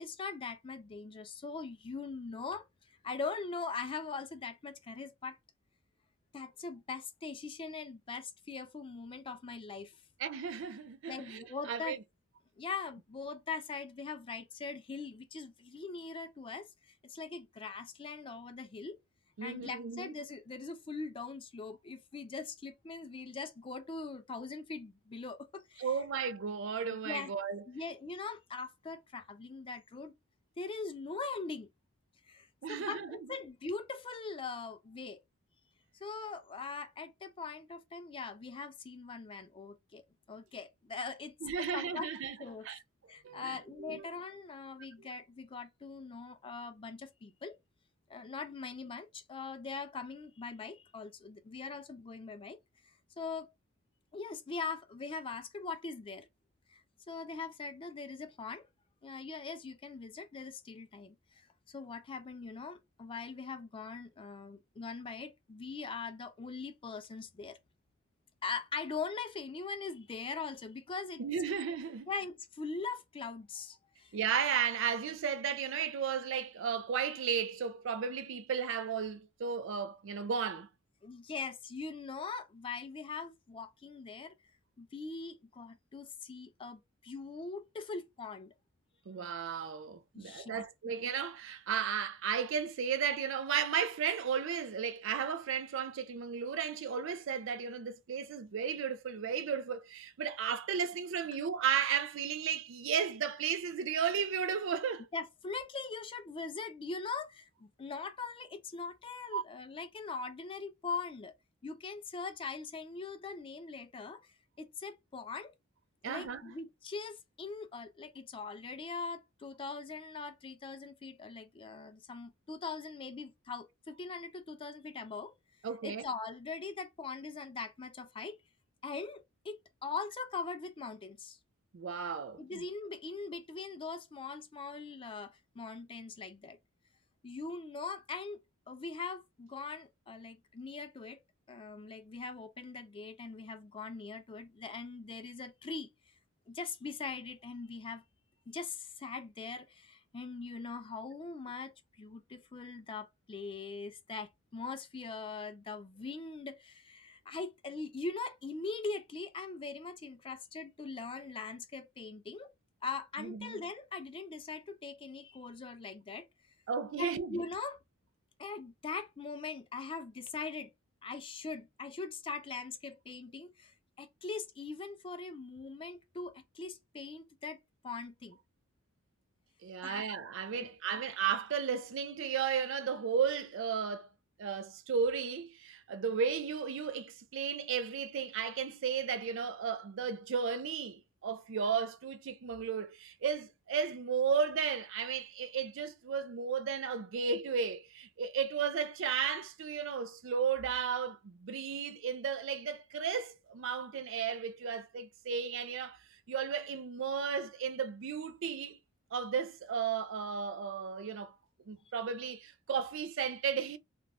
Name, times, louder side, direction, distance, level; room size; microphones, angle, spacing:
voice 1, 0.0-2.7 3.0-5.4 6.3-10.0 11.1-12.0 12.6-19.0 19.4-26.0 27.0-27.3 27.7-30.1 30.6-31.7 32.3-35.2 35.9-40.0 40.3-42.1 42.4-42.8 43.1-47.6 48.1-52.6 53.2-53.5 54.1-56.3 56.7-58.7 59.0-67.6 68.4-71.2 72.1-74.2 81.0-84.3 84.8-88.5 90.1-90.9 105.1-111.3 111.6-114.3 114.6-115.5 116.0-125.3 125.8-128.4 128.8-131.4 132.4-136.6 137.2-141.2 141.5-146.1 146.5-148.0 148.5-162.5 162.8-166.3 167.0-167.8 168.4-170.7 171.0-177.6 177.8-178.4 179.8-180.0 180.6-180.7, left 4 dB, 25° left, 0.3 m, -41 dB
voice 2, 10.2-12.0 19.4-20.1 25.8-27.6 32.6-33.1 41.4-42.4 42.6-42.8 43.2-44.1 71.2-72.1 74.1-80.7 89.1-105.1 109.3-109.4 116.0-116.4 125.6-126.0 131.7-132.6 163.2-163.6 166.7-167.4 179.6-184.1 184.4-206.0 206.3-208.8 209.1-211.3 211.7-213.8, right 7 dB, 65° right, 0.4 m, -34 dB
2.5 x 2.2 x 3.2 m
head